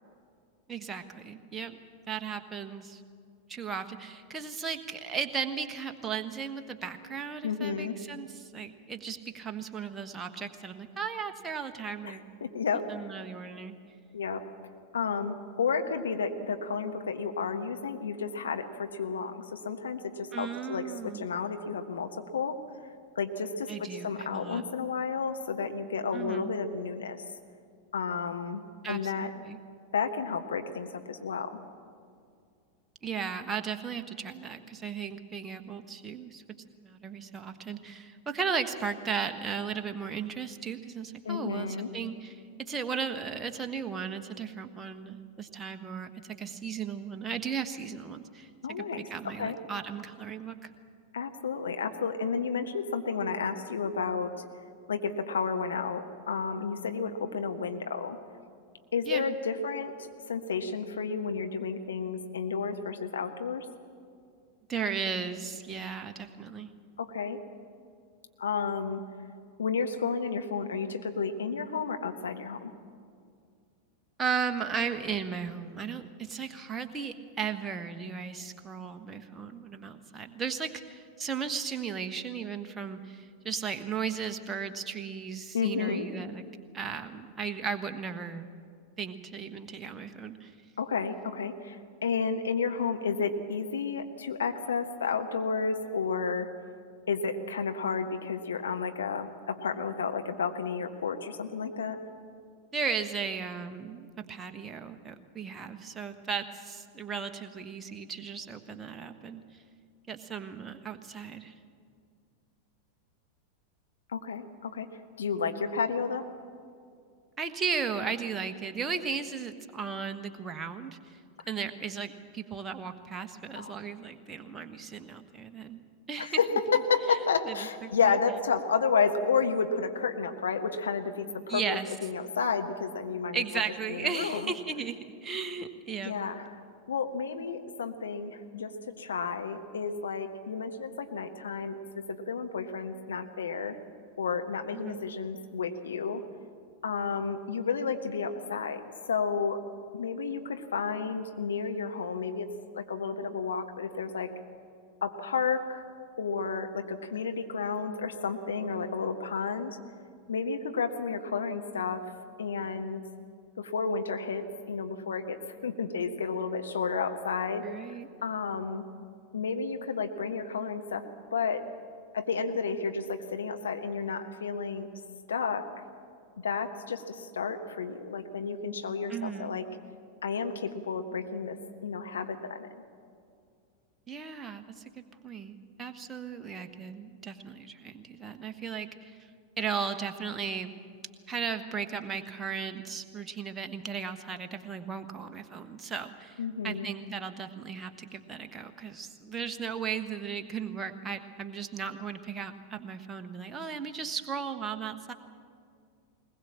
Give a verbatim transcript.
Exactly. Yep, that happens too often 'cause it's like it then beco blends in with the background, if that makes Mhm. sense. Like, it just becomes one of those objects that I'm like, "Oh, yeah, it's there all the time," like, Yep. nothing out of the ordinary. Yep. Um, or it could be that the coloring book that you are using, you've just had it for too long. So sometimes it just helps to, like, switch 'em Mm. out if you have multiple, like, just to I switch do, them I have a out lot. once in a while so that you get a little Mhm. bit of newness. Um, and that Absolutely. that can help break things up as well. Yeah, I'll definitely have to try that 'cause I think being able to switch them out every so often will kinda, like, spark that a little bit more interest too 'cause it's like, "Oh, well, it's Mhm. something it's a what a it's a new one, it's a different one this time," or it's like a seasonal one. I do have seasonal ones, so I Oh, could break nice. out my, Okay. like, autumn coloring book. Absolutely, absolutely. And then you mentioned something when I asked you about, like, if the power went out, um, you said you would open a window. Is Yeah. there a different sensation for you when you're doing things indoors versus outdoors? There is, yeah, definitely. Okay. Um, when you're scrolling on your phone, are you typically in your home or outside your home? Um, I'm in my home. I don't it's, like, hardly ever do I scroll on my phone when I'm outside. There's, like, so much stimulation even from just, like, noises, birds, trees, Mhm. scenery that, like, um, I I would never think to even take out my phone. Okay, okay. And in your home, is it easy to access the outdoors, or is it kind of hard because you're on, like, a apartment without, like, a balcony or porch or something like that? There is a, um, a patio that we have, so that's relatively easy to just open that up and get some, uh, outside. Okay, okay. Do you like your patio, though? I do, I do like it. The only thing is is it's on the ground, and there is, like, people that walk past, but as long as, like, they don't mind me sitting out there, then then it's Yeah, okay. that's tough. Otherwise or you would put a curtain up, right? Which kinda defeats the purpose of Yes. being outside because then you might as well just be in your room. Exactly. Yep. Yeah. Well, maybe something just to try is, like, you mentioned it's, like, nighttime, specifically when boyfriend's not there or not making Mhm. decisions with you. Um, you really like to be outside, so maybe you could find near your home, maybe it's, like, a little bit of a walk, but if there's, like, a park or, like, a community grounds or something or, like, a little pond, maybe you could grab some of your coloring stuff and before winter hits, you know, before it gets the days get a little bit shorter outside, Right. um, maybe you could, like, bring your coloring stuff, but at the end of the day, if you're just, like, sitting outside and you're not feeling stuck, that's just a start for you. Like, then you can show yourself that, Mhm. like, "I am capable of breaking this, you know, habit that I'm in." Yeah, that's a good point. Absolutely, I could definitely try and do that, and I feel like it'll definitely kind of break up my current routine of it and getting outside, I definitely won't go on my phone, so I Mhm. think that I'll definitely have to give that a go 'cause there's no way that it couldn't work. I I'm just not going to pick out up my phone and be like, "Oh, let me just scroll while I'm outside."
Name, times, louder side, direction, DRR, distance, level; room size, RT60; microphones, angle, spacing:
voice 1, 0.7-1.8 2.1-3.0 3.5-12.2 12.7-13.8 20.3-21.3 23.7-24.6 26.1-26.5 28.8-29.6 33.0-36.4 36.8-46.1 46.4-48.5 48.8-50.7 59.1-59.3 64.7-66.7 74.2-86.4 86.7-88.5 89.0-90.5 102.7-109.4 110.1-111.5 117.4-121.2 121.5-125.8 126.1-126.6 127.1-127.2 127.5-127.6 127.8-128.2 131.5-131.9 133.3-136.2 144.7-145.1 167.6-168.1 179.1-179.6 184.1-189.2 189.6-190.7 191.3-205.1, right 6 dB, 20° right, 5 dB, 1.3 m, -36 dB
voice 2, 7.4-8.0 12.0-12.9 14.1-14.4 14.9-22.6 23.1-27.2 27.9-29.3 29.9-31.6 41.2-41.9 48.6-49.6 51.1-54.4 54.9-58.2 58.9-63.6 67.0-67.4 68.4-69.0 69.6-72.7 85.5-86.1 90.8-96.5 97.1-102.0 114.1-114.9 115.2-116.2 123.5-123.7 126.2-133.4 133.9-134.5 136.0-136.5 136.9-143.8 144.2-146.2 146.8-148.8 149.1-149.6 149.9-152.5 152.7-154.3 155.0-155.8 156.2-159.8 160.3-162.0 162.4-163.0 163.6-168.8 169.3-171.0 171.3-171.6 172.1-174.9 175.3-175.7 176.4-179.7 180.2-182.7 196.4-196.9, left 5 dB, 70° left, 6 dB, 1.3 m, -31 dB
21.0 x 20.5 x 7.3 m, 2.3 s
figure-of-eight pair, 90°, 0 cm